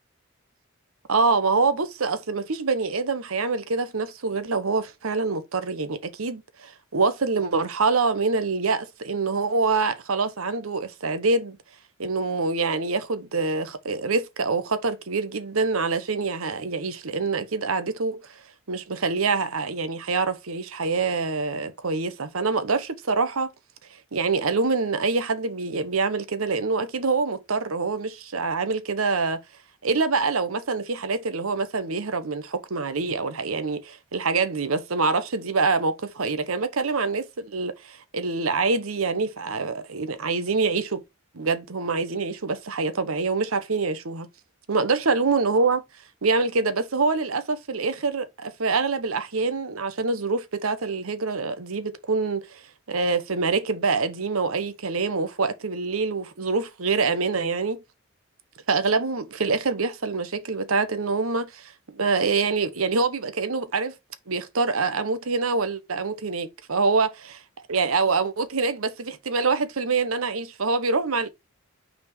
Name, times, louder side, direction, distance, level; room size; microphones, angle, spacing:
voice 1, 1.1-11.6 12.0-18.4 18.7-23.5 24.1-29.4 29.8-41.0 41.3-44.3 44.7-45.8 46.2-57.8 58.7-64.0 64.3-67.1 67.7-71.3, right 4 dB, 85° right, 1.0 m, -25 dB
5.9 x 4.4 x 4.3 m
head